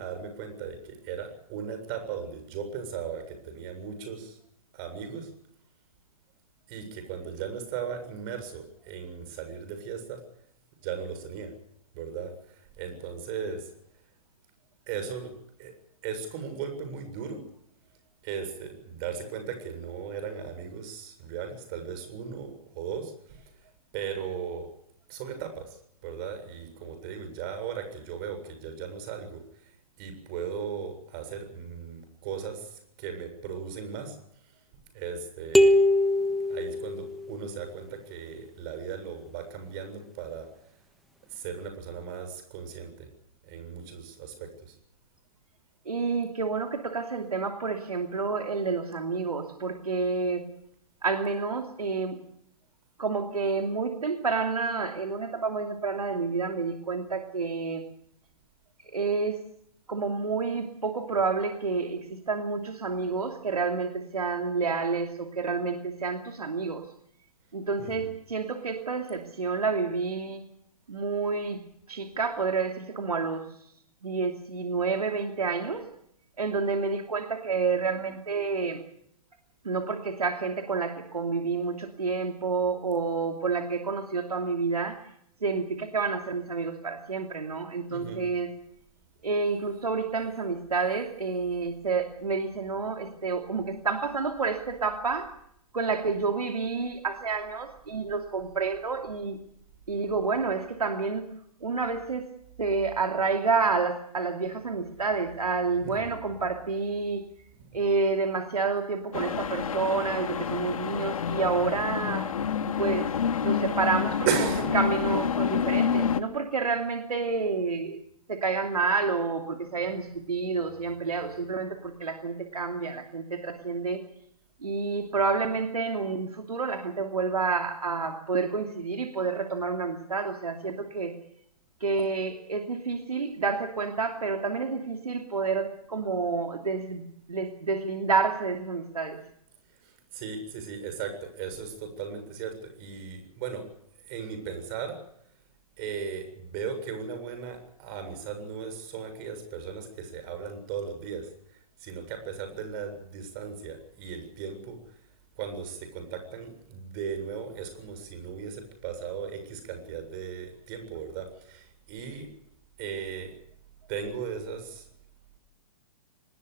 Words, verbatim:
a darme cuenta de que era una etapa donde yo pensaba que tenía muchos amigos y que cuando ya no estaba inmerso en salir de fiesta, ya no los tenía, ¿verdad? Entonces, eso es como un golpe muy duro, este, darse cuenta que no eran amigos reales, tal vez uno o dos, pero son etapas, ¿verdad? Y como te digo, ya ahora que yo veo que ya, ya no salgo y puedo hacer mmm, cosas que me producen más, este, ahí es cuando uno se da cuenta que la vida lo va cambiando para ser una persona más consciente en muchos aspectos. Y qué bueno que tocas el tema, por ejemplo, el de los amigos, porque al menos eh, como que muy temprana, en una etapa muy temprana de mi vida me di cuenta que es como muy poco probable que existan muchos amigos que realmente sean leales o que realmente sean tus amigos. Entonces siento que esta decepción la viví muy chica, podría decirse como a los diecinueve, veinte años, en donde me di cuenta que realmente, no porque sea gente con la que conviví mucho tiempo o por la que he conocido toda mi vida, significa que van a ser mis amigos para siempre, ¿no? Entonces, uh-huh. eh, incluso ahorita mis amistades eh, se, me dicen, no, este, como que están pasando por esta etapa con la que yo viví hace años y los comprendo y, y digo, bueno, es que también una vez es se arraiga a las, a las viejas amistades, al, bueno, compartí eh, demasiado tiempo con esta persona desde que somos niños y ahora pues nos separamos porque los caminos son diferentes, no porque realmente se caigan mal o porque se hayan discutido o se hayan peleado, simplemente porque la gente cambia, la gente trasciende y probablemente en un futuro la gente vuelva a poder coincidir y poder retomar una amistad, o sea, siento que que es difícil darse cuenta, pero también es difícil poder como des, des, deslindarse de esas amistades. Sí, sí, sí, exacto, eso es totalmente cierto. Y bueno, en mi pensar, eh, veo que una buena amistad no es, son aquellas personas que se hablan todos los días, sino que a pesar de la distancia y el tiempo, cuando se contactan de nuevo, es como si no hubiese pasado X cantidad de tiempo, ¿verdad? Y eh, tengo de esas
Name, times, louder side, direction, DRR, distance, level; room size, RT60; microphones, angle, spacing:
voice 1, 0.0-4.4 4.7-5.3 6.7-10.2 10.8-11.5 11.9-13.7 14.9-15.3 15.6-15.7 16.0-17.4 18.2-23.5 23.9-24.7 25.1-29.7 30.0-34.2 34.9-35.8 36.5-40.5 41.3-43.1 43.4-44.8 67.8-68.1 87.9-88.2 105.8-106.2 107.6-107.8 114.3-114.8 139.7-143.7 144.0-145.0 145.8-155.0 155.4-162.3 162.8-163.4 163.9-164.9, right 7 dB, 35° right, 8 dB, 7.4 m, -37 dB
sound 1, 35.5-37.4, left 1 dB, ahead, 1.5 m, -22 dB
voice 2, 45.9-50.4 51.0-52.2 53.0-57.8 58.9-59.4 59.9-66.9 67.5-70.4 70.9-71.6 71.9-73.5 74.0-75.8 76.4-78.8 79.6-85.0 85.4-88.5 89.2-95.3 95.7-99.4 99.9-101.3 101.6-102.3 102.6-107.2 107.7-112.3 112.8-113.1 113.4-114.3 114.7-118.0 118.3-124.0 124.6-131.1 131.8-139.2, right 4 dB, 80° right, 4 dB, 2.7 m, -29 dB
sound 2, 109.1-116.2, left 7 dB, 65° left, 1.6 m, -28 dB
25.0 x 20.0 x 6.8 m, 0.72 s
figure-of-eight pair, 120°, 19 cm